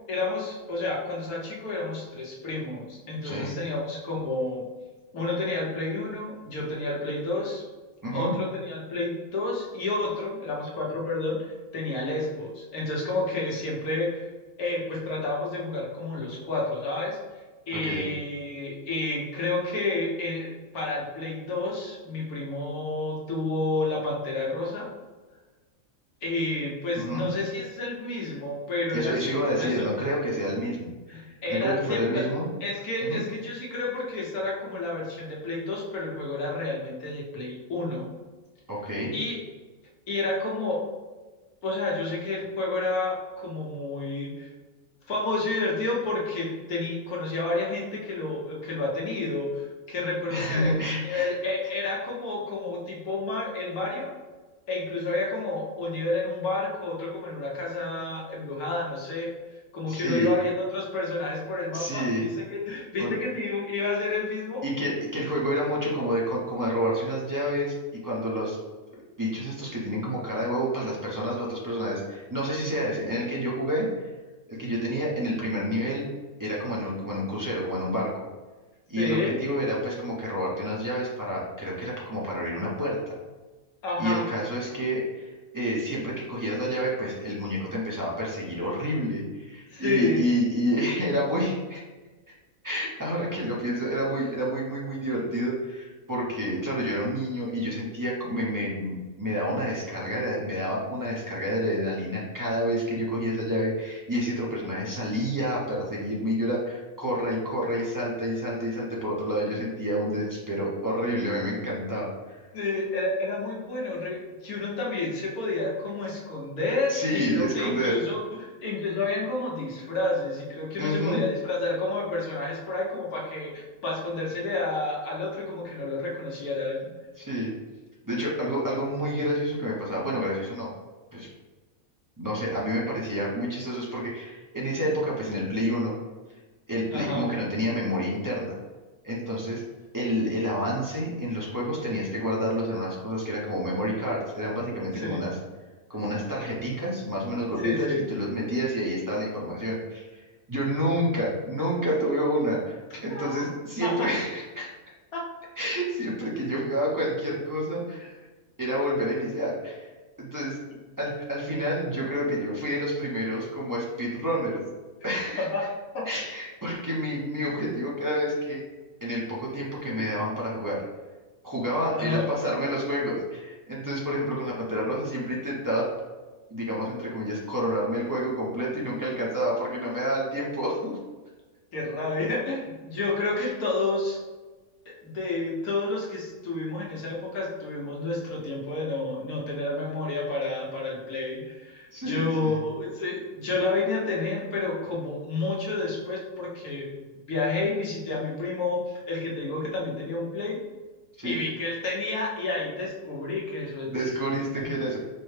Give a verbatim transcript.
éramos, o sea, cuando estaba chico éramos tres primos, entonces Sí. teníamos como, uno tenía el Play uno, yo tenía el Play dos, Ujú. otro tenía el Play dos y otro, éramos cuatro, perdón, tenía el Xbox. Entonces como que siempre, eh, pues tratábamos de jugar como los cuatro, ¿sabes? Ok. Y, y creo que eh, para el Play dos mi primo tuvo la Pantera Rosa. Y pues Ujú. no sé si es el mismo, pero Eso, yo eso sí iba a decir, no creo que sea el mismo. No creo era que fuera el de, mismo. es que, es Ujú. que yo sí creo porque esta era como la versión de Play dos, pero el juego era realmente de Play uno. Ok. Y, y era como, o sea, yo sé que el juego era como muy famoso y divertido porque tení, conocí a varias gente que lo, que lo ha tenido, que recuerdo que había un nivel, eh, era como, como tipo Mar, el Mario, e incluso había como un nivel en un barco, otro como en una casa embrujada, no sé, como que uno iba Sí, viendo otros personajes por el mapa, sí. viste que, viste que sí iba a ser el mismo. Y que, y que el juego era mucho como de, co- como de robarse unas llaves y cuando los bichos estos que tienen como cara de huevo, pues las personas, los otros personajes, no sé si sea ese, en el que yo jugué, el que yo tenía en el primer nivel era como en un, como en un crucero, como en un barco. Y el Sí, objetivo era pues como que robarte unas llaves para, creo que era como para abrir una puerta. Y el ajá, caso es que eh, siempre que cogías la llave, pues el muñeco te empezaba a perseguir horrible. Y, sí. y, y era muy, ahora que lo pienso, era muy, era muy, muy, muy divertido porque, claro, yo era un niño y yo sentía, como me, me, me daba una descarga, de- me daba como una descarga de adrenalina cada vez que yo cogía esa llave y ese otro personaje salía a perseguirme y yo era, corra y corra y salta y salta y salta por otro lado. Yo sentía un desespero horrible, a mí me encantaba. Sí, era, era muy bueno, re- que uno también se podía como esconder y Sí, creo que esconder. incluso, incluso habían como disfraces y creo que uno se podía Ujú. disfrazar como de personajes por ahí como para que, para escondérsele a- al otro y como que no lo reconocieran. Sí. De hecho, algo, algo muy gracioso que me pasaba, bueno, gracioso no, pues no sé, a mí me parecía muy chistoso es porque en esa época, pues en el Play uno el Play como que Ajá, no tenía memoria interna. Entonces, el, el avance en los juegos tenías que guardarlos en unas cosas que eran como memory cards, eran básicamente como sí, unas, como unas tarjeticas más o menos sí, gorditas y sí. tú los metías y ahí estaba la información. Yo nunca, nunca tuve una. Entonces, siempre, siempre que yo jugaba cualquier cosa, era volver a iniciar. Entonces, al, al final, yo creo que yo fui de los primeros como speedrunners, porque mi, mi objetivo cada vez que en el poco tiempo que me daban para jugar, jugaba era Ajá, pasarme los juegos. Entonces, por ejemplo, con la Pantera Rosa siempre intentaba, digamos, entre comillas, coronarme el juego completo y nunca alcanzaba porque no me daba el tiempo. qué rabia. Yo creo que todos, de todos los que estuvimos en esa época, tuvimos nuestro tiempo de no, no tener memoria para, para el Play. Sí, sí. Yo, sí, yo la vine a tener, pero como mucho después, porque viajé y visité a mi primo, el que te digo que también tenía un Play, y Sí. vi que él tenía, y ahí descubrí que eso existía. Descubriste que era eso.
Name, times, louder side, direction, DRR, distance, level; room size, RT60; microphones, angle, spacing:
voice 1, 0.1-4.6 5.1-7.6 8.1-14.3 14.6-17.2 17.7-24.9 26.2-29.9 31.1-32.2 32.6-38.1 39.1-39.4 40.1-40.9 41.6-44.5 45.1-54.1 54.7-59.3 59.7-64.6 79.0-79.4 83.8-84.4 89.7-90.2 112.5-126.9 136.9-137.3 145.0-145.2 147.6-148.0 152.9-153.5 153.8-154.1 155.1-155.3 165.4-165.6 165.9-166.1 171.9-172.3 181.7-184.2 184.9-200.6 201.2-204.7, left 2 dB, 85° left, -3 dB, 1.4 m, -30 dB
voice 2, 8.0-8.3 17.7-18.1 27.0-27.3 28.9-32.5 33.0-33.2 38.7-39.2 50.3-51.3 59.9-60.3 61.7-62.2 63.0-63.1 64.6-67.8 68.0-68.6 69.2-74.1 74.5-76.1 76.4-78.3 78.9-83.1 84.0-91.8 92.6-112.4 116.9-118.0 120.8-121.2 127.2-127.5 128.0-130.7 131.1-131.3 132.2-135.9 136.7-138.5 139.0-139.6 139.9-145.4 145.9-150.2 150.5-154.7 155.6-158.1 158.6-159.9 160.2-160.6 161.0-164.6 165.0-165.7 166.0-168.6 169.0-170.8 171.4-175.9 176.5-181.0 183.3-183.5 191.9-192.6 201.2-201.4 203.9-205.0, equal, 20° right, -5 dB, 0.5 m, -29 dB
5.2 x 2.1 x 3.2 m, 1.3 s
omnidirectional pair, 1.5 m